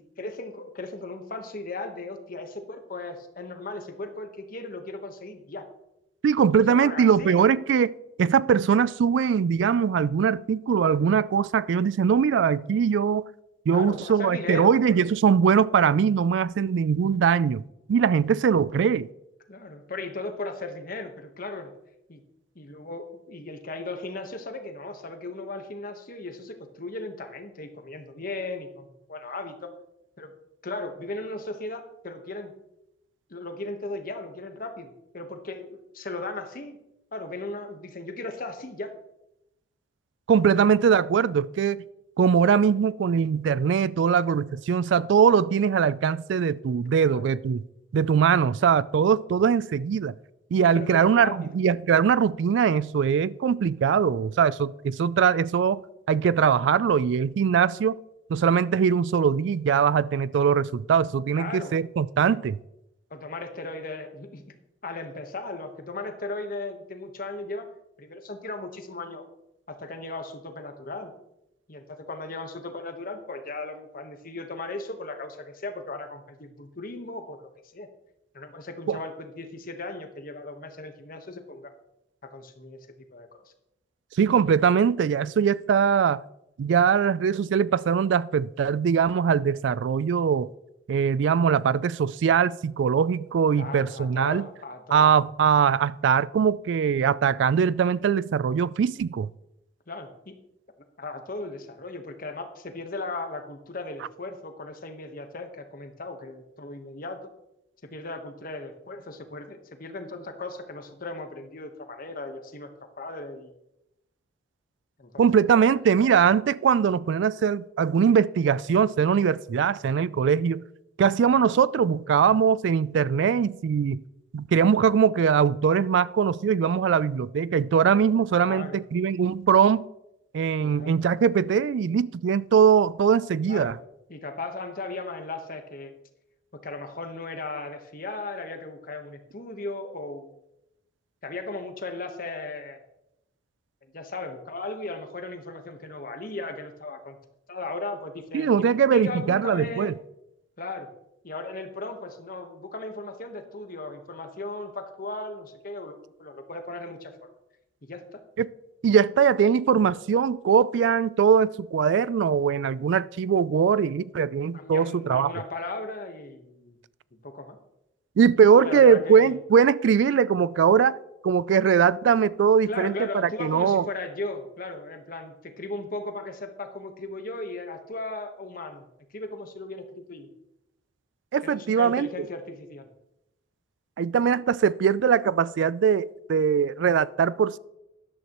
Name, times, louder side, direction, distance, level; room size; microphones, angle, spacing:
voice 1, 0.0-5.7 6.5-7.5 13.7-15.0 19.5-21.7 22.1-22.2 22.5-29.7 30.2-30.3 30.6-32.5 33.3-36.8 37.1-38.9 40.4-40.7 46.9-47.2 50.7-51.5 61.3-61.8 63.1-64.4 64.8-67.7 68.0-69.2 69.7-71.1 71.7-77.9 78.3-81.7 82.2-82.8 83.1-83.4 93.5-95.2 99.9-100.4 101.0-107.2 107.8-112.7 113.0-113.5 115.0-115.2 115.6-115.7 128.4-128.8 130.6-130.9 133.4-133.8 134.1-135.9 136.5-140.3 141.2-142.8 143.9-147.2 147.5-149.9 150.6-150.9 151.2-157.3 157.8-158.2 164.5-166.8 167.1-167.6 168.6-169.4 172.7-178.9 179.1-180.3 181.4-182.9, left 2 dB, 50° left, 1.2 m, -37 dB
voice 2, 6.2-7.9 8.2-13.2 13.7-17.6 17.9-19.1 40.3-41.8 42.2-47.6 47.9-50.2 50.5-55.8 56.1-57.9 58.3-62.6 78.9-79.0 84.2-86.2 86.6-90.5 90.9-94.5 94.9-99.3 115.2-120.6 121.0-124.0 124.3-129.8 130.3-133.8 148.3-149.9 158.4-158.5 158.8-165.3 168.2-171.0 171.2-173.9 181.3-182.1 184.0-187.6, right 7 dB, 70° right, 0.3 m, -21 dB
13.0 x 11.0 x 3.0 m
head